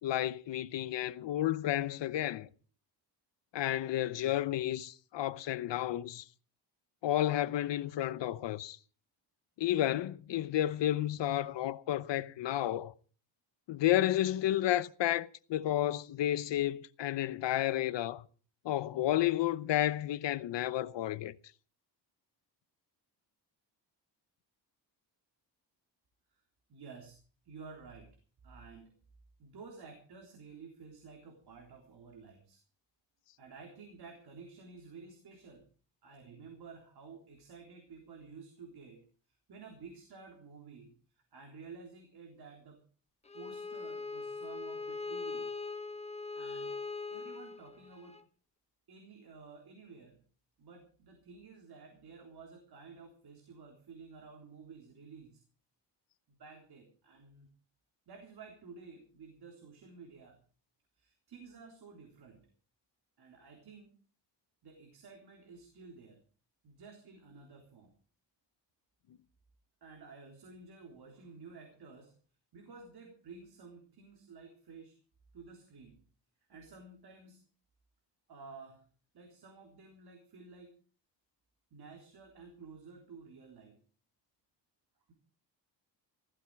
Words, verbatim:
like meeting an old friends again, and their journeys, ups and downs, all happen in front of us. Even if their films are not perfect now, there is still respect because they shaped an entire era of Bollywood that we can never forget. Yes, you are right. And those actors really feels like a part of our lives. And I think that connection is very special. I remember how excited people used to get when a big star movie and realizing it that the poster, the song of the T V, and everyone talking about any uh, anywhere. But the thing is that there was a kind of festival feeling around movies release back then, and that is why today with the social media things are so different. And I think the excitement is still there, just in another form. And I also enjoy watching new actors because they bring some things like fresh to the screen. And sometimes uh like some of them like feel like natural and closer to real life.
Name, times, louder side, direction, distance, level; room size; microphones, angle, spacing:
voice 1, 0.0-2.5 3.5-6.2 7.0-8.8 9.6-12.9 13.7-18.2 18.6-21.3, left 13 dB, 75° left, 1.0 m, -31 dB
voice 2, 26.7-28.1 28.4-28.9 29.4-32.6 33.4-35.6 36.0-39.0 39.3-42.8 43.3-45.5 46.4-46.8 47.1-48.2 48.9-50.2 50.6-55.4 56.3-57.5 58.1-60.4 60.9-62.4 63.2-63.9 64.6-66.2 66.6-67.9 69.8-72.2 72.5-75.0 75.3-76.0 76.5-77.4 78.3-78.9 79.1-80.7 81.7-83.8, right 4 dB, 60° right, 3.7 m, -52 dB
Bowed string instrument, 43.2-48.2, left 4 dB, 15° left, 1.0 m, -41 dB
15.5 x 14.5 x 4.7 m
wide cardioid pair, 150°, 43 cm